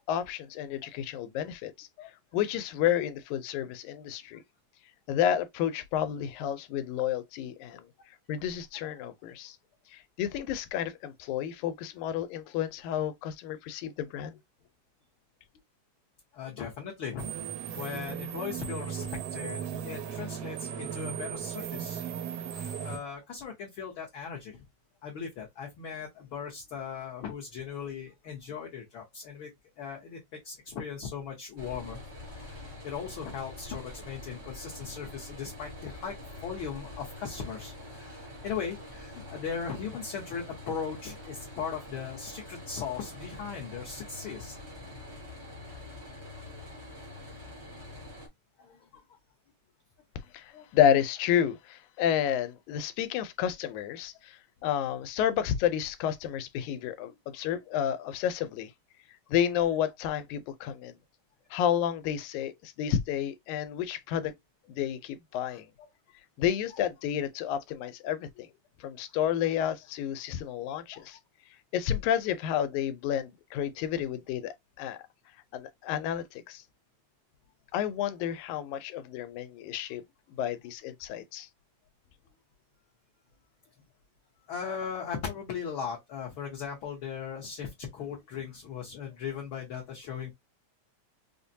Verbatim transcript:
options and educational benefits, which is rare in the food service industry. That approach probably helps with loyalty and reduces turnovers. Do you think this kind of employee focused model influence how customers perceive the brand? Uh, definitely. When employees feel respected, it translates into a better service. Uh, customer can feel that energy. I believe that. I've met a barista who's genuinely enjoy their jobs, and it, uh, it makes experience so much warmer. It also helps Starbucks maintain consistent service despite the high volume of customers. In a way, their human-centered approach is part of the secret sauce behind their success. That is true. And the, speaking of customers, um, Starbucks studies customers' behavior ob- observe, uh, obsessively. They know what time people come in, how long they say they stay, and which product they keep buying. They use that data to optimize everything, from store layouts to seasonal launches. It's impressive how they blend creativity with data uh, and analytics. I wonder how much of their menu is shaped by these insights. Uh, I probably a lot. Uh, for example, their shift to cold drinks was uh, driven by data showing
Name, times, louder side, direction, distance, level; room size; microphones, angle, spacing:
voice 1, 0.1-1.9 2.3-4.4 5.1-7.9 8.3-9.6 9.9-14.4 50.3-58.7 59.3-61.0 61.5-64.3 64.8-65.7 66.4-68.5 68.8-71.2 71.7-75.0 75.5-76.6 77.7-80.0 80.3-81.5, left 10 dB, 85° left, 2.0 m, -30 dB
voice 2, 16.3-22.0 22.8-24.6 25.0-29.5 29.8-30.2 30.4-36.1 36.4-44.6 45.7-45.8 46.3-46.7 48.6-49.2 50.5-50.7 65.4-65.6 70.7-71.0 84.5-90.3, left 7 dB, 65° left, 1.3 m, -38 dB
sound 1, 17.2-23.0, right 8 dB, 80° right, 1.4 m, -36 dB
sound 2, 31.6-48.3, left 2 dB, 55° right, 0.7 m, -45 dB
5.0 x 2.1 x 2.6 m
omnidirectional pair, 3.3 m